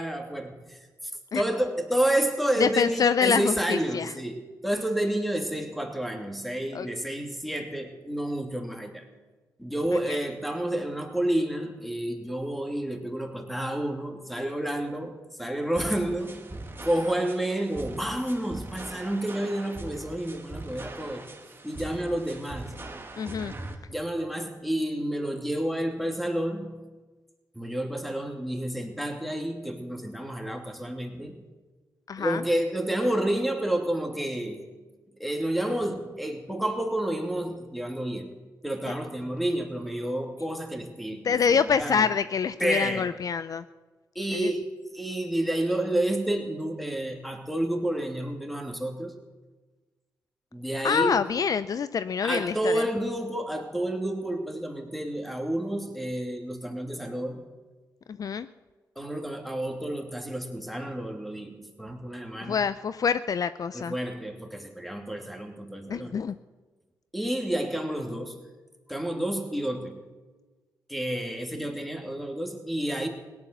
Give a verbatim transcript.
Ah, bueno. Todo esto, todo esto es Defensor de, de, de seis años, sí. Todo esto es de niños de seis, cuatro años, seis, okay. De seis, siete, no mucho más allá. Yo, eh, estamos en una colina, y yo voy y le pego una patada a uno, sale volando, sale rodando, cojo al men, digo, vámonos, pensaron que ya viene la profesora y me van a joder a todos. Y llame a los demás, uh-huh. llame a los demás y me lo llevo a él para el salón. Me llevo para el salón, dije, sentate ahí, que nos sentamos al lado casualmente. Ajá. Porque nos teníamos riña, pero como que eh, nos llevamos, eh, poco a poco nos íbamos llevando bien. Pero todavía nos tenemos riña, pero me dio cosas que le estoy... Te, te dio pesar de que lo estuvieran pero, golpeando. Y, y de ahí lo, lo este, eh, a todo el grupo le dañaron menos a nosotros. De ahí, ah, bien, entonces terminó bien a todo el grupo, a todo el grupo, básicamente a unos eh, los cambiaron de salón, uh-huh. a, unos, a otros los, casi lo expulsaron, lo, lo dispararon por una semana. Fue, fue fuerte la cosa. Fue fuerte, porque se pelearon todo el salón con todo el salón. Y de ahí quedamos los dos, quedamos dos y Dote, que ese yo tenía, los dos, y ahí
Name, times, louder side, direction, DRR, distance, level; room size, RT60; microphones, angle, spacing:
voice 1, 0.0-9.1 9.6-16.5 16.8-21.3 21.6-22.8 23.9-26.8 27.5-31.4 32.2-34.7 35.2-38.3 38.6-42.1 42.6-43.1 44.1-49.1 50.5-51.2 52.2-57.5 59.0-62.6 63.7-66.2 67.1-68.4 68.9-70.0 70.9-73.1, right 1 dB, ahead, 3 dB, 2.6 m, -30 dB
voice 2, 2.6-4.1 6.7-6.9 23.2-23.5 32.1-32.4 41.2-43.6 50.8-52.8 58.1-58.5 62.5-64.0 65.9-66.3, left 6 dB, 55° left, 14 dB, 0.4 m, -26 dB
sound 1, 15.8-23.8, right 2 dB, 30° right, 2.1 m, -41 dB
17.5 x 10.5 x 6.8 m, 1.3 s
cardioid pair, 60°, 7 cm